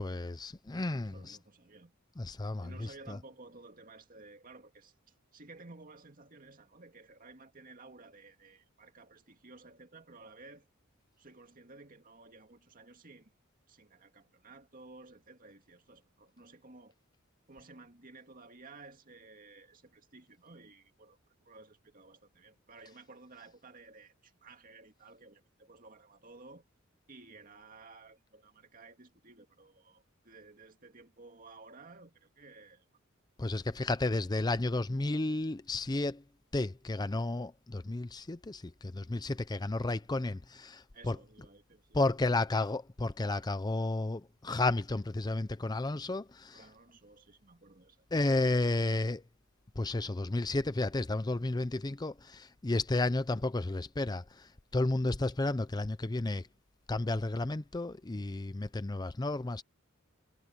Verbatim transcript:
Pues mm, estaba mal no vista. No sabía tampoco todo el tema este de... Claro, porque es, sí que tengo como la sensación esa, ¿no? De que Ferrari mantiene el aura de, de marca prestigiosa, etcétera, pero a la vez soy consciente de que no lleva muchos años sin, sin ganar campeonatos, etcétera. Y decía, ostras, no, no sé cómo, cómo se mantiene todavía ese, ese prestigio, ¿no? Y bueno, lo has explicado bastante bien. Claro, yo me acuerdo de la época de, de Schumacher y tal, que obviamente pues lo ganaba todo y era una marca indiscutible, pero de, de este tiempo ahora creo que... Pues es que fíjate, desde el año dos mil siete que ganó... ¿dos mil siete? Sí, que dos mil siete que ganó Raikkonen por, porque, la cagó, porque la cagó Hamilton precisamente con Alonso. Con Alonso, sí, sí me acuerdo de esa. Eh... Pues eso, dos mil siete, fíjate, estamos en dos mil veinticinco y este año tampoco se le espera. Todo el mundo está esperando que el año que viene cambie el reglamento y meten nuevas normas.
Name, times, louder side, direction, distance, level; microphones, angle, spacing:
voice 1, 0.0-1.4 2.2-3.2 33.4-36.2 36.5-41.2 41.9-46.6 48.1-49.2 49.8-56.4 56.9-59.6, left 2 dB, 20° left, 0.5 m, -32 dB
voice 2, 1.0-1.9 2.6-4.9 5.3-10.7 11.2-13.3 13.7-16.9 17.5-26.7 27.1-32.9 40.9-42.0 46.5-48.1, right 3 dB, 40° right, 2.3 m, -55 dB
head